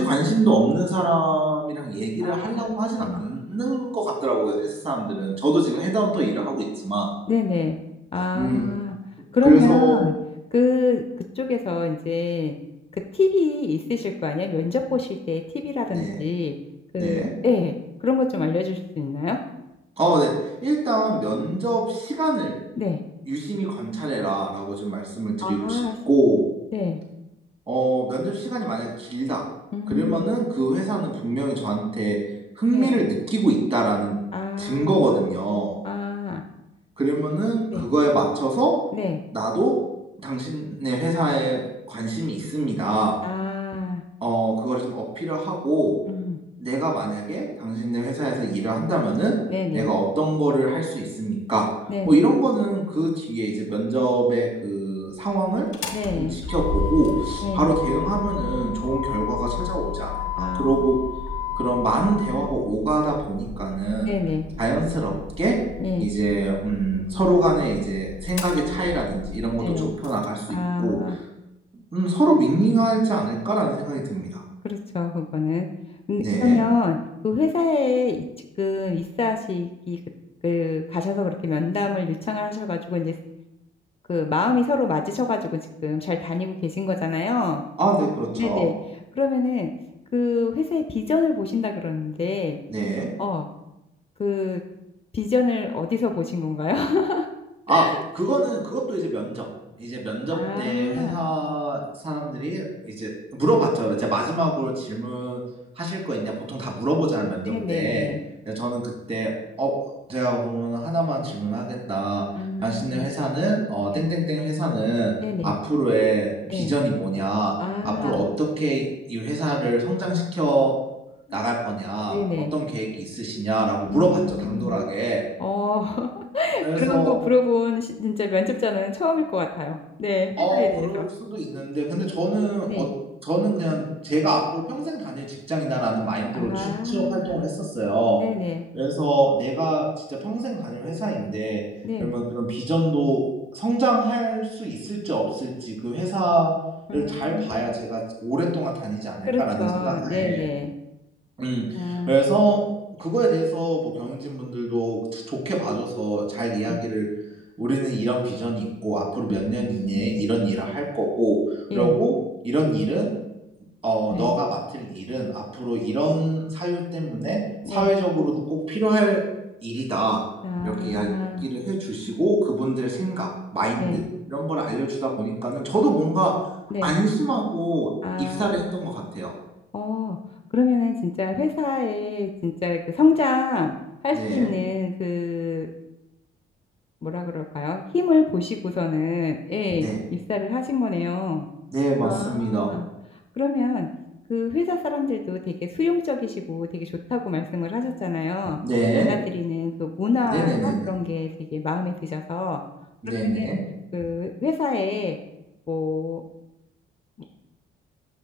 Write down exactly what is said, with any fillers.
관심도 없는 사람이랑 얘기를 하려고 하진 않는 것 같더라고요. 회사 사람들은. 저도 지금 헤드헌터 일을 하고 있지만. 네네. 아 음. 그러면 그래서 그 그쪽에서 이제 그 팁이 있으실 거 아니에요? 면접 보실 때 팁이라든지 네. 그 네. 네. 그런 것 좀 알려주실 수 있나요? 어, 네. 일단 면접 시간을 네. 유심히 관찰해라라고 좀 말씀을 드리고 아, 싶고, 네. 어 면접 시간이 만약 길다 음. 그러면은 그 회사는 분명히 저한테 흥미를 네. 느끼고 있다라는 아. 증거거든요. 아. 그러면은 네. 그거에 맞춰서 네. 나도 당신의 회사에 관심이 있습니다. 아. 어 그걸 좀 어필을 하고 음. 내가 만약에 당신네 회사에서 일을 한다면은 네네. 내가 어떤 거를 할 수 있습니까? 네네. 뭐 이런 거는 그 뒤에 이제 면접의 그 상황을 네. 지켜보고 네. 바로 대응하면은 좋은 결과가 찾아오지 않을까. 아. 그러고 그런 많은 대화가 오가다 보니까는 네네. 자연스럽게 네. 이제 음, 서로 간에 이제 생각의 차이라든지 이런 것도 네. 좁혀나갈 수 있고 아. 음, 서로 밍밍하지 않을까라는 생각이 듭니다. 그렇죠, 그거는. 음, 네. 그러면 그 회사에 지금 입사하시기 그, 그 가셔서 그렇게 면담을 요청을 하셔가지고 이제 그 마음이 서로 맞으셔가지고 지금 잘 다니고 계신 거잖아요. 아, 네, 그렇죠. 네네. 그러면은 그 회사의 비전을 보신다 그러는데, 네. 어, 그 비전을 어디서 보신 건가요? 아, 그거는 그것도 이제 면접. 이제 면접 아. 때 회사 사람들이 이제 물어봤죠. 이제 마지막으로 질문하실 거 있냐 보통 다 물어보잖아요, 면접 때. 저는 그때 어 제가 그러면 하나만 질문하겠다. 음. 당신네 회사는 어 땡땡땡 회사는 네네. 앞으로의 비전이 뭐냐, 아. 앞으로 어떻게 이 회사를 성장시켜 나갈 거냐, 네네. 어떤 계획이 있으시냐라고 물어봤죠, 당돌하게. 어. 그런 거 물어본 진짜 면접자는 처음일 것 같아요. 네. 어, 그럴 수도 있는데, 근데 저는 네. 어, 저는 그냥 제가 앞으로 평생 다닐 직장이다라는 마인드로 아. 취업 활동을 했었어요. 네네. 그래서 내가 진짜 평생 다닐 회사인데 네. 그러면 그런 비전도 성장할 수 있을지 없을지 그 회사를 음. 잘 봐야 제가 오랫동안 다니지 않을까라는 그렇죠. 생각을 네네. 음, 아. 그래서 그거에 대해서 뭐 경영진분들도 좋게 봐줘서 잘 이야기를 우리는 이런 비전이 있고 앞으로 몇 년 이내에 이런 일을 할 거고 그리고 음. 이런 일은 어 네. 너가 맡을 일은 앞으로 이런 사유 때문에 사회적으로도 꼭 필요할 일이다 아. 이렇게 이야기를 해주시고 그분들의 생각, 마인드 네. 이런 걸 알려주다 보니까는 저도 뭔가 네. 안심하고 아. 입사를 했던 것 같아요. 어. 그러면은 진짜 회사에 진짜 그 성장할 수 네. 있는 그 뭐라 그럴까요? 힘을 보시고서는 예, 네. 입사를 하신 거네요. 네, 맞습니다. 아, 그러면 그 회사 사람들도 되게 수용적이시고 되게 좋다고 말씀을 하셨잖아요. 네. 받아들이는 그 문화나 그런 게 되게 마음에 드셔서 그러면 그 회사에 뭐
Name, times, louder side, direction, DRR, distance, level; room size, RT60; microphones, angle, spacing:
voice 1, 0.0-7.1 8.3-8.7 9.4-10.0 15.9-16.2 17.0-17.3 20.0-20.3 20.6-22.5 23.3-26.4 27.7-29.4 29.9-32.2 32.6-34.2 34.6-35.7 37.0-38.7 39.3-39.8 40.2-41.6 41.9-43.2 44.2-45.9 46.6-49.3 49.7-51.7 52.0-55.7 56.2-61.0 61.6-64.1 64.6-65.5 66.0-71.0 71.9-74.4 76.2-76.6 87.8-88.7 92.7-93.1 97.7-97.9 98.1-99.5 99.8-105.4 105.8-108.1 108.5-109.3 109.6-109.7 110.1-115.1 115.4-117.5 117.8-120.8 121.3-125.2 126.6-127.1 130.4-132.9 133.2-138.2 138.7-141.6 142.0-143.2 143.5-146.5 146.9-150.5 151.4-152.7 153.0-157.1 157.6-162.2 162.4-163.1 163.8-169.2 169.6-170.2 170.6-171.1 171.4-174.0 174.3-176.3 176.8-177.9 178.2-179.3 184.1-184.5 189.8-190.0 191.7-192.7 198.5-199.1 200.3-200.9 203.0-203.6, right 2 dB, 30° right, -1 dB, 2.7 m, -24 dB
voice 2, 2.2-3.2 7.3-7.8 8.1-9.0 9.3-10.1 10.5-12.6 13.1-16.6 16.9-17.7 18.0-19.4 22.8-23.0 25.4-26.0 26.7-27.0 29.7-30.2 32.7-33.0 34.3-35.1 35.8-36.4 37.7-37.9 38.9-39.2 43.2-44.0 46.1-46.4 49.5-49.9 51.9-52.1 55.9-56.4 57.4-57.7 60.4-60.7 64.1-64.5 65.8-66.1 69.6-69.9 70.5-71.2 74.6-75.7 76.1-77.0 77.2-78.3 78.6-80.0 80.4-83.2 84.1-87.6 88.3-88.7 89.1-89.7 90.1-92.6 93.2-93.5 94.2-94.6 95.1-97.3 97.7-98.0 100.3-101.2 107.5-108.2 112.4-113.1 113.9-114.1 115.2-115.6 116.5-116.7 117.6-118.3 121.3-121.4 122.1-122.5 123.9-124.8 125.4-131.1 132.7-132.9 136.3-137.4 138.2-138.7 141.8-142.1 146.9-147.7 149.2-150.7 151.7-152.1 156.7-156.8 159.3-160.4 161.7-162.0 164.1-164.4 167.6-167.9 170.4-171.5 173.8-174.1 176.7-176.9 178.0-178.7 179.7-180.2 180.5-183.7 184.0-185.7 187.0-191.5 192.0-192.9 193.3-193.9 194.3-198.6 199.1-202.6 203.0-203.5 203.9-205.2 205.7-206.2 207.2-207.3, left 4 dB, 30° left, 6 dB, 0.5 m, -25 dB
Motor vehicle (road), 55.6-70.3, left 6 dB, 80° left, 1.0 m, -32 dB
12.0 x 5.5 x 2.3 m, 0.90 s
cardioid pair, 90°, 20 cm